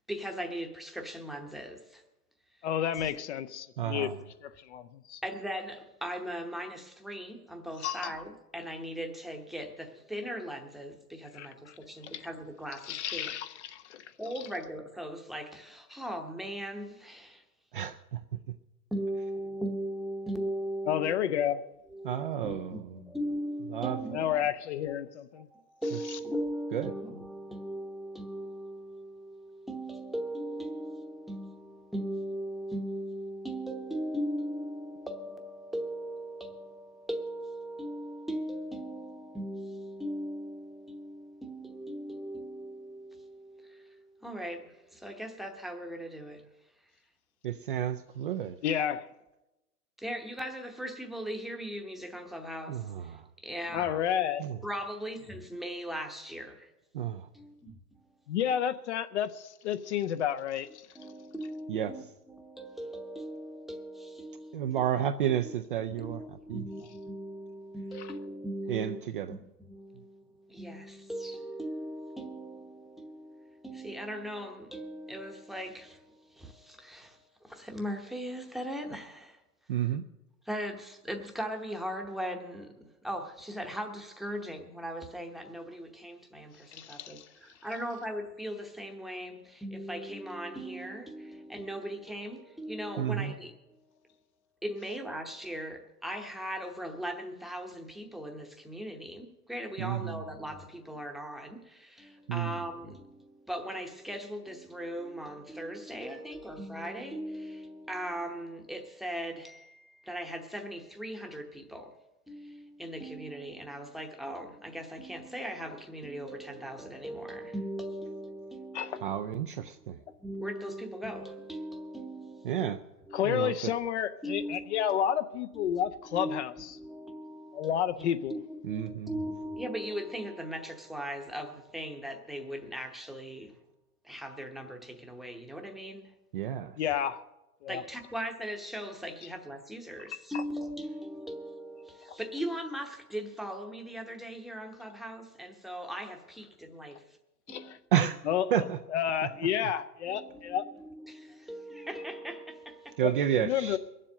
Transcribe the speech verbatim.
because I needed prescription lenses. Oh, that makes sense. If you uh-huh. needed prescription lenses. And then I'm a minus three on both sides, and I needed to get the thinner lenses because of my prescription, because of the glasses too. Old regular, so it was like, oh man. Oh, there we go. Oh. Lovely. Now we're actually hearing something. Good. All right, so I guess that's how we're gonna do it. It sounds good. Yeah. There, you guys are the first people to hear me do music on Clubhouse. Oh. Yeah. All right. Probably since May last year. Oh. Yeah, that's that. That's that seems about right. Yes. Our happiness is that you are happy and together. Yes. See, I don't know. It was like, was it Murphy who said it? Mm-hmm. That it's it's gotta be hard when. Oh, she said how discouraging when I was saying that nobody would came to my in-person classes. I don't know if I would feel the same way if I came on here and nobody came. You know, mm-hmm. when I in May last year, I had over eleven thousand people in this community. Granted, we mm-hmm. all know that lots of people aren't on. Mm-hmm. Um, but when I scheduled this room on Thursday, I think, or Friday, um, it said that I had seven thousand three hundred people in the community. And I was like, oh, I guess I can't say I have a community over ten thousand anymore. How interesting. Where did those people go? Yeah. Clearly somewhere, yeah, a lot of people left Clubhouse. A lot of people. Mm-hmm. Yeah, but you would think that the metrics-wise of the thing that they wouldn't actually have their number taken away. You know what I mean? Yeah. Yeah. Like tech-wise, that it shows like you have less users. But Elon Musk did follow me the other day here on Clubhouse, and so I have peaked in life. Oh, uh, yeah, yeah, yeah. He'll give you a, sh-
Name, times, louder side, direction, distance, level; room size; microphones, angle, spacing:
voice 1, 0.1-2.0 2.9-3.1 5.2-13.3 14.2-17.4 18.9-21.2 21.9-24.5 24.9-25.0 25.4-46.5 50.0-54.0 54.6-56.7 57.3-57.8 58.5-58.6 59.8-59.9 60.9-64.8 65.9-69.0 69.3-69.4 69.7-79.4 80.4-93.8 94.6-112.0 112.3-119.2 120.1-122.7 123.1-123.4 124.2-125.0 125.5-128.1 128.5-133.6 134.0-136.1 137.7-147.0 147.5-147.8 150.1-153.0, equal, ahead, 0.8 m, -39 dB
voice 2, 2.6-4.1 4.4-5.2 7.8-8.1 11.3-11.7 12.1-12.2 12.9-14.0 20.9-21.6 24.1-25.5 48.6-49.0 53.7-54.4 58.3-60.7 86.7-87.3 118.7-119.0 123.1-126.7 127.5-128.3 136.8-137.2 137.6-137.8 140.3-140.4 142.1-142.2 147.5-147.8 148.3-148.5 148.9-150.7 153.0-153.8, left 9 dB, 50° left, 0.6 m, -31 dB
voice 3, 3.8-4.2 17.7-18.2 22.0-22.9 23.7-24.0 26.7-26.9 47.4-48.6 52.7-53.3 54.4-54.6 56.9-57.3 61.7-61.9 64.5-66.2 66.5-66.6 68.7-69.4 79.7-80.1 93.0-93.3 99.8-100.2 102.3-102.6 118.9-120.0 122.4-122.8 123.2-123.7 128.7-129.2 136.3-136.8 147.9-148.2 148.5-148.8 149.6-149.7 153.0-153.8, right 10 dB, 40° right, 0.4 m, -31 dB
21.5 x 7.5 x 6.4 m
hypercardioid pair, 125°, 46 cm